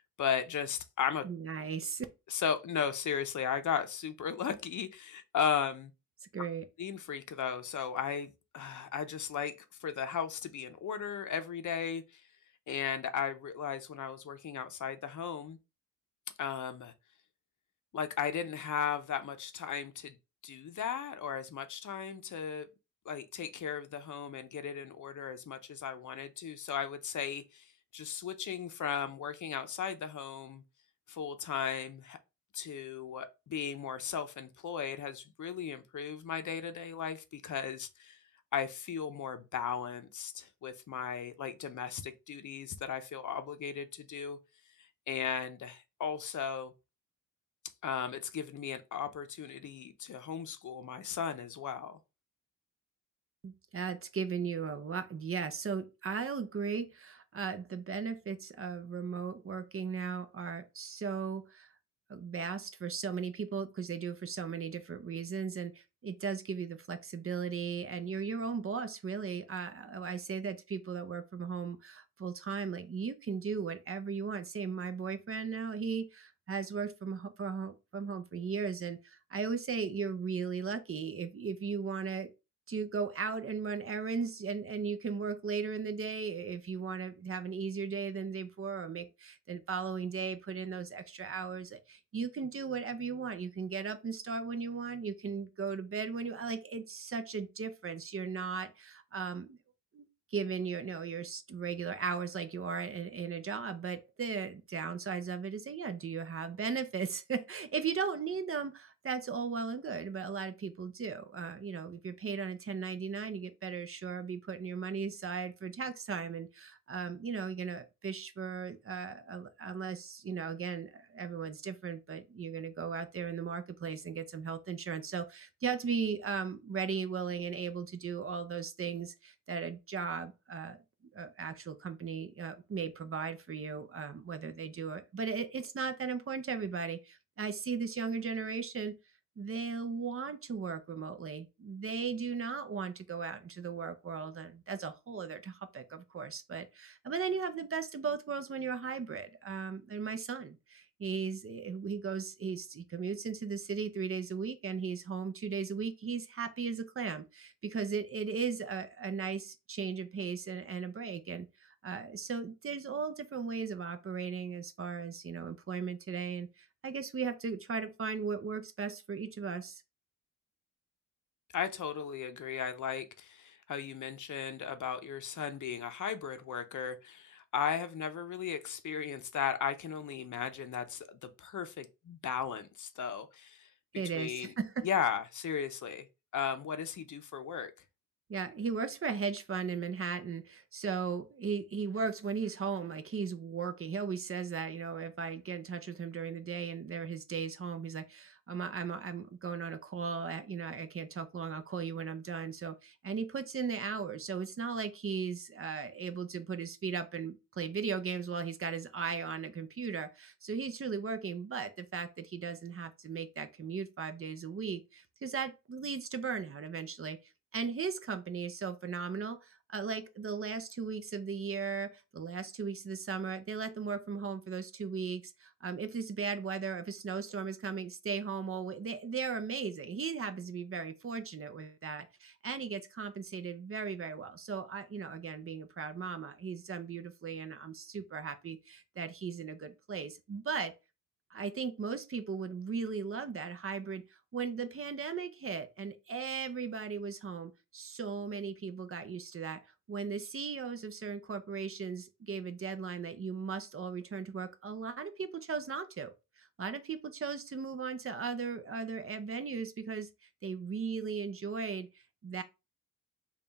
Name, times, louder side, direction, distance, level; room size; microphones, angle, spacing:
voice 1, 0.2-1.3 2.3-5.9 6.8-9.5 9.8-12.2 12.7-15.6 16.4-16.9 17.9-20.2 20.4-22.7 23.1-27.7 27.9-30.6 31.1-32.2 32.5-38.2 38.5-44.4 45.1-46.7 47.8-52.0 171.5-183.7 184.1-184.5 184.8-186.1 186.3-187.7, left 7 dB, 60° left, 0.6 m, -36 dB
voice 2, 1.2-2.1 6.3-6.6 53.4-61.7 62.1-82.3 82.7-99.6 99.9-130.8 131.1-139.0 139.4-169.8 184.0-184.9 188.3-217.2 217.5-240.7 241.3-244.0 244.3-249.6 249.9-256.1 256.4-260.1 260.4-262.4, right 6 dB, 40° right, 0.5 m, -37 dB
3.5 x 2.3 x 3.9 m
cardioid pair, 80°, 34 cm